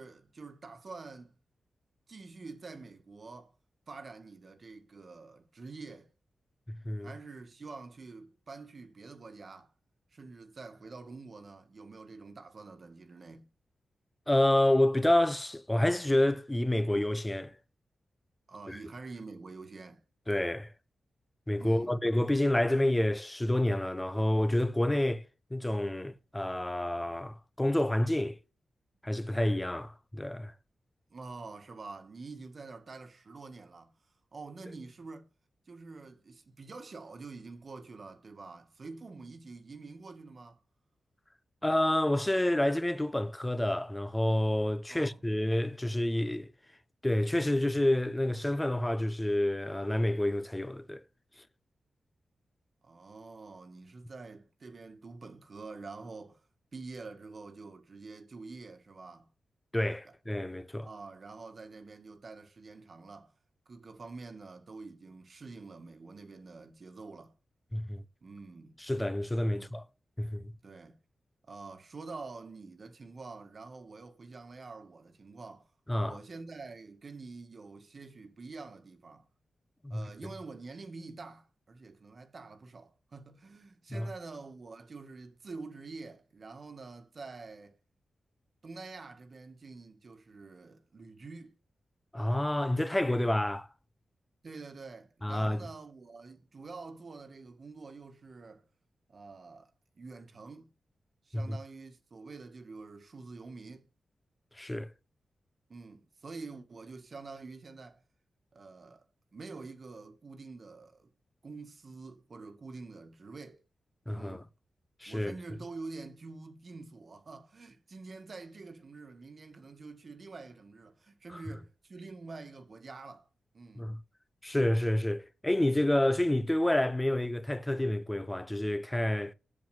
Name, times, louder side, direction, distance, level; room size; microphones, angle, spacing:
voice 1, 0.0-1.3 2.1-3.5 3.9-6.1 7.0-9.7 10.1-13.5 18.5-20.0 21.6-22.0 31.1-33.9 34.3-35.3 35.7-40.6 44.9-45.2 52.8-56.4 56.7-59.3 60.0-60.1 60.8-63.3 63.6-67.3 68.2-68.7 69.5-69.8 70.6-71.0 71.5-75.7 76.0-79.3 79.9-87.8 88.6-91.5 94.4-98.7 99.1-99.7 100.0-100.7 101.2-103.9 105.7-108.0 108.5-109.1 109.3-111.1 111.4-113.6 114.1-114.5 115.1-123.3 123.5-123.9, right 3 dB, 50° right, 1.7 m, -47 dB
voice 2, 6.7-7.1 14.3-17.6 18.7-18.8 20.3-20.7 21.5-25.3 25.5-28.4 29.0-30.5 41.6-46.5 47.0-51.0 59.7-60.9 67.7-68.0 68.8-69.8 70.2-70.5 75.9-76.2 79.8-80.0 83.9-84.1 92.1-93.7 95.2-95.7 101.3-101.6 104.6-104.9 114.1-114.4 115.0-115.3 121.3-121.4 123.8-124.0 124.4-129.3, left 1 dB, 10° left, 0.8 m, -29 dB
7.7 x 7.6 x 7.7 m
cardioid pair, 85°, 0 cm